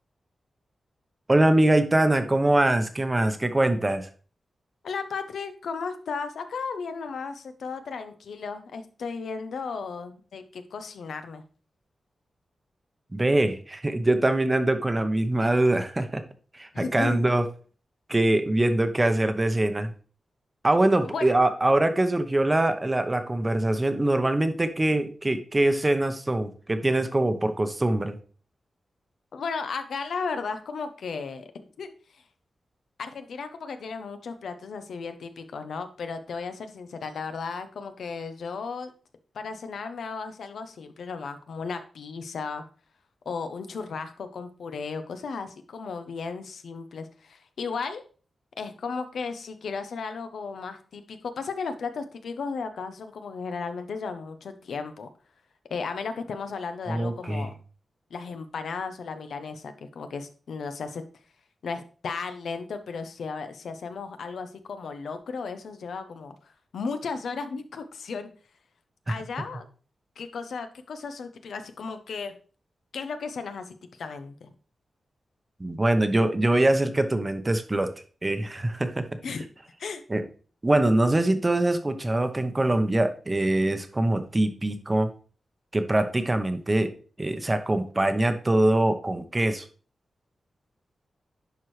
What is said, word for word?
Hola amiga Itana, ¿cómo vas? ¿Qué más? ¿Qué cuentas? Hola Patrick, ¿cómo estás? Acá bien nomás, eh, todo tranquilo. Estoy viendo de qué cocinarme. Ve, yo también ando con la misma duda. Acá ando que, viendo qué hacer de cena. Ah, bueno, p- Bueno, a- ahora que surgió la, la, la conversación, normalmente ¿qué, qué, qué cenas tú? ¿Qué tienes como por costumbre? bueno, acá la verdad es como que Argentina es como que tiene muchos platos así bien típicos, ¿no? Pero te voy a ser sincera, la verdad es como que yo para cenar me hago así algo simple nomás, como una pizza o un churrasco con puré o cosas así como bien simples. Igual es como que si quiero hacer algo como más típico, pasa que los platos típicos de acá son como que generalmente llevan mucho tiempo. Eh, a menos que estemos hablando de algo Ok. como las empanadas o la milanesa, que es como que es- no se hace, no es tan lento, pero si, ha- si hacemos algo así como locro, eso lleva como muchas horas de cocción. Allá, ¿qué cosa, qué cosas son típicas? Así como que, ¿qué es lo que cenas así típicamente? Bueno, yo, yo voy a hacer que tu mente explote. eh. Eh, bueno, no sé si tú has escuchado que en Colombia eh, es como típico que prácticamente eh, se acompaña todo con queso.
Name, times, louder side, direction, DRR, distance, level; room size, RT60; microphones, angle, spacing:
voice 1, 1.3-4.1 13.1-16.2 16.5-17.5 18.1-19.9 20.6-28.2 56.9-57.5 75.6-77.9 78.2-79.0 80.1-80.2 80.6-85.1 85.7-86.9 87.2-89.7, right 1 dB, 20° right, 9 dB, 0.8 m, -23 dB
voice 2, 4.8-11.4 16.7-17.3 21.0-21.3 29.3-32.2 33.0-38.9 39.3-42.6 43.2-48.0 48.6-55.1 55.7-57.5 58.1-61.0 61.6-68.3 69.1-69.7 70.2-72.4 72.9-74.5 79.2-79.4 79.8-80.0, left 5 dB, 85° left, 9 dB, 0.8 m, -35 dB
10.5 x 4.5 x 3.2 m, 0.40 s
wide cardioid pair, 110°, 0 cm